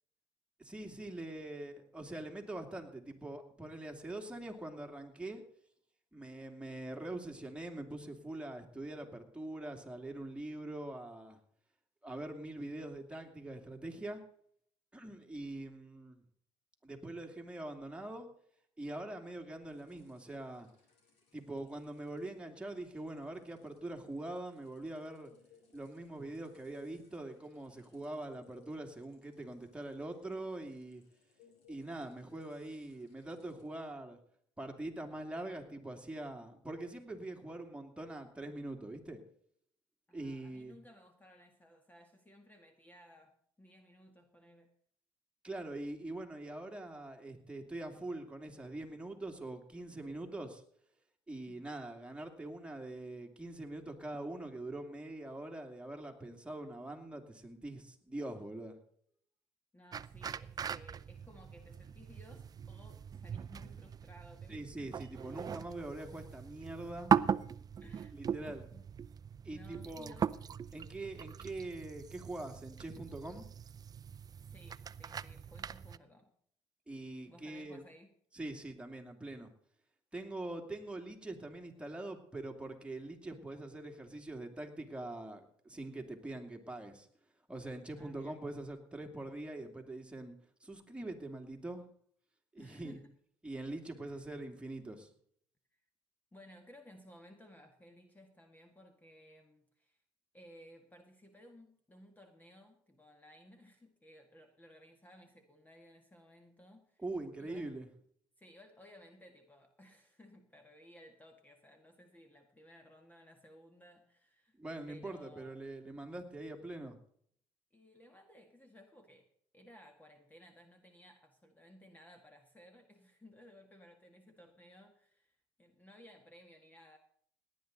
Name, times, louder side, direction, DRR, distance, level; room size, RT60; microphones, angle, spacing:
voice 1, 0.6-5.4 6.1-11.4 12.0-14.2 14.9-16.2 16.8-18.3 18.8-20.7 21.3-25.3 25.7-31.0 31.7-34.2 34.6-39.2 40.1-40.7 45.4-50.6 51.3-58.7 64.5-67.2 68.1-68.7 69.4-70.2 70.7-73.5 76.9-77.8 78.3-79.5 80.1-87.1 87.5-90.4 90.6-91.8 92.5-93.0 93.4-95.1 107.0-107.9 114.6-117.0, right 2 dB, 10° right, 3 dB, 2.7 m, -43 dB
sound 1, 19.7-33.6, left 6 dB, 75° left, 4.3 m, -68 dB
voice 2, 40.1-44.7 51.5-51.7 59.7-65.5 67.8-68.1 68.7-68.9 69.5-70.4 74.4-76.3 77.2-78.2 88.0-88.4 92.6-93.2 94.0-94.3 95.7-95.8 96.3-100.0 100.3-107.0 107.4-107.7 108.4-114.6 114.9-115.6 117.7-119.3 119.5-127.0, equal, 15° left, 5 dB, 1.8 m, -59 dB
sound 2, 59.9-76.0, right 7 dB, 40° right, 0.5 m, -39 dB
18.0 x 10.0 x 4.0 m, 0.63 s
supercardioid pair, 70°, 10 cm